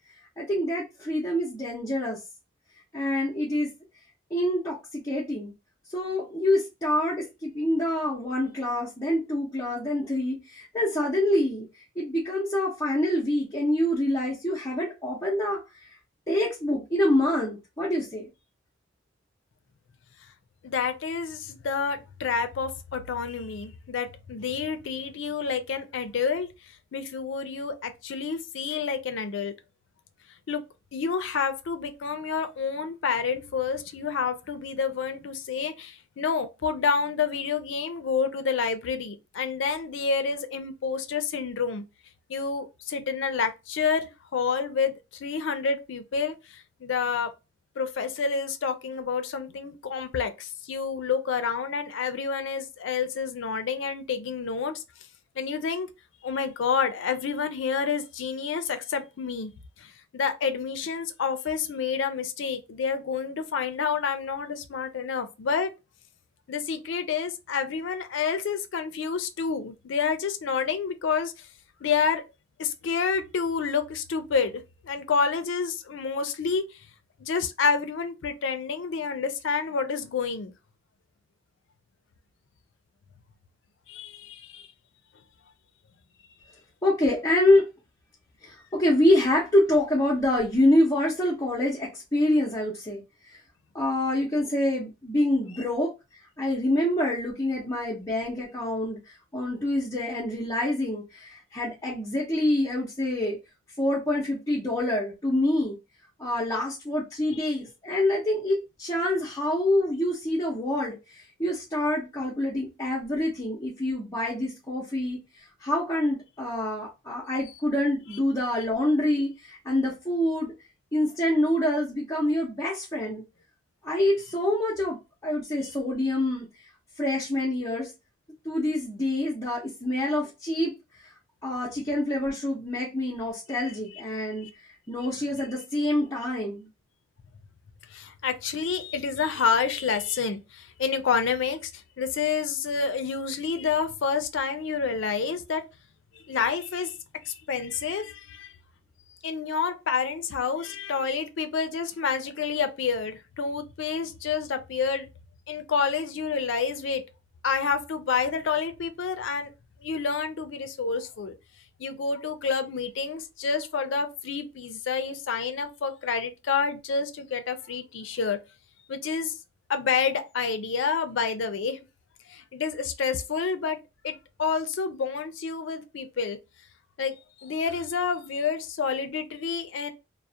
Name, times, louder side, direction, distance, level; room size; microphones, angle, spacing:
voice 1, 0.4-2.2 2.9-3.7 4.3-5.5 5.9-11.7 12.0-15.6 16.3-18.3 86.8-87.7 88.4-93.0 93.3-93.4 93.7-95.9 96.4-103.4 103.8-105.8 106.2-120.5 120.9-123.2 123.8-125.0 125.2-126.5 127.0-127.9 128.4-130.7 131.4-136.7, left 1 dB, 15° left, 0.6 m, -26 dB
voice 2, 20.6-26.5 26.9-29.5 30.5-30.6 30.9-41.8 42.3-47.3 47.8-54.8 55.4-55.9 56.2-59.5 59.8-65.7 66.5-71.3 71.8-72.2 72.6-76.6 77.2-80.5 83.9-84.7 107.3-107.4 137.9-145.6 146.3-147.0 147.2-148.5 149.2-155.1 155.5-157.0 157.4-159.5 159.8-161.4 161.8-168.4 168.9-169.3 169.7-171.8 172.3-173.8 174.0-176.4 177.0-177.1 177.4-179.9, left 5 dB, 75° left, 0.4 m, -28 dB
2.3 x 2.0 x 2.6 m
head